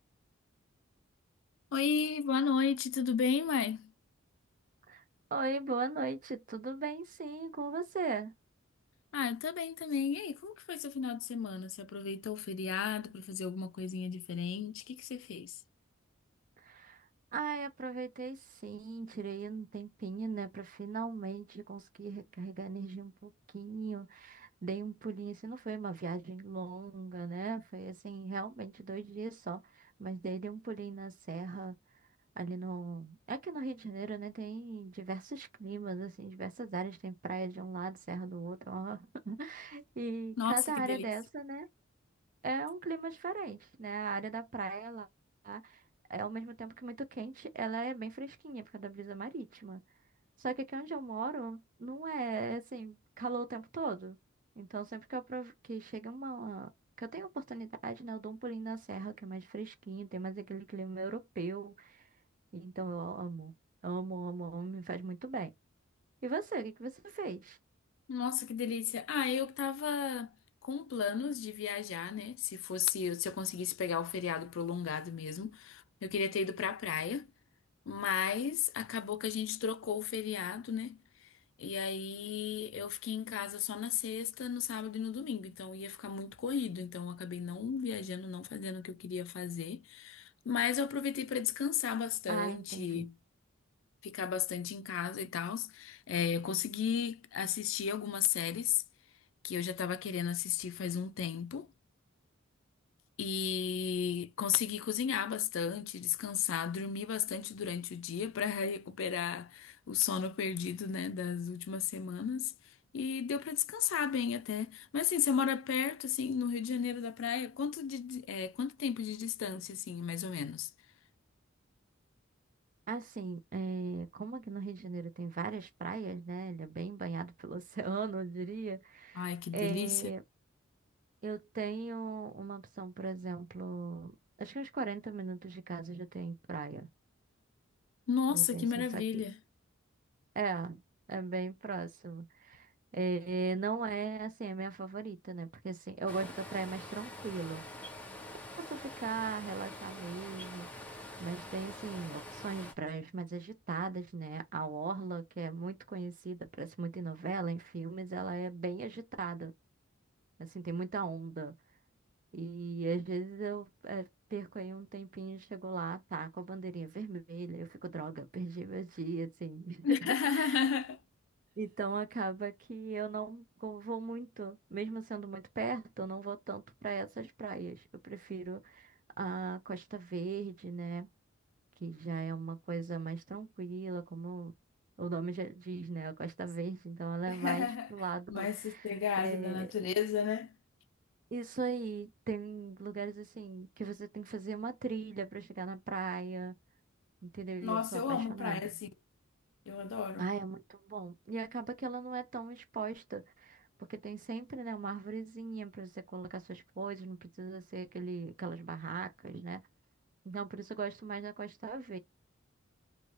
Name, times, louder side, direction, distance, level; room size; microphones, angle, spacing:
voice 1, 1.7-3.9 9.1-15.6 40.4-41.1 68.1-70.3 70.6-77.3 77.9-81.0 81.6-93.1 94.0-98.8 99.4-101.7 103.2-112.5 112.9-120.7 129.2-130.0 138.1-139.4 169.8-171.0 187.3-187.9 188.3-190.5 197.6-198.9 199.7-200.3, left 7 dB, 65° left, 0.4 m, -34 dB
voice 2, 5.3-8.3 16.6-17.1 17.3-31.7 32.4-41.7 42.4-45.1 45.4-45.8 46.1-49.8 50.4-54.2 54.6-56.7 57.0-62.0 62.5-63.5 63.8-65.5 66.2-67.6 92.3-93.1 122.9-130.2 131.2-136.9 138.3-139.2 140.4-140.8 141.1-147.6 148.6-159.5 160.4-161.5 162.3-170.7 171.6-181.1 181.8-184.5 185.0-188.5 189.2-189.7 191.3-196.5 197.2-198.6 200.2-203.6 203.9-209.6 210.2-212.0, right 4 dB, 40° right, 0.5 m, -39 dB
sound 1, 146.1-152.7, left 1 dB, 5° left, 0.5 m, -46 dB
3.1 x 2.7 x 2.5 m
head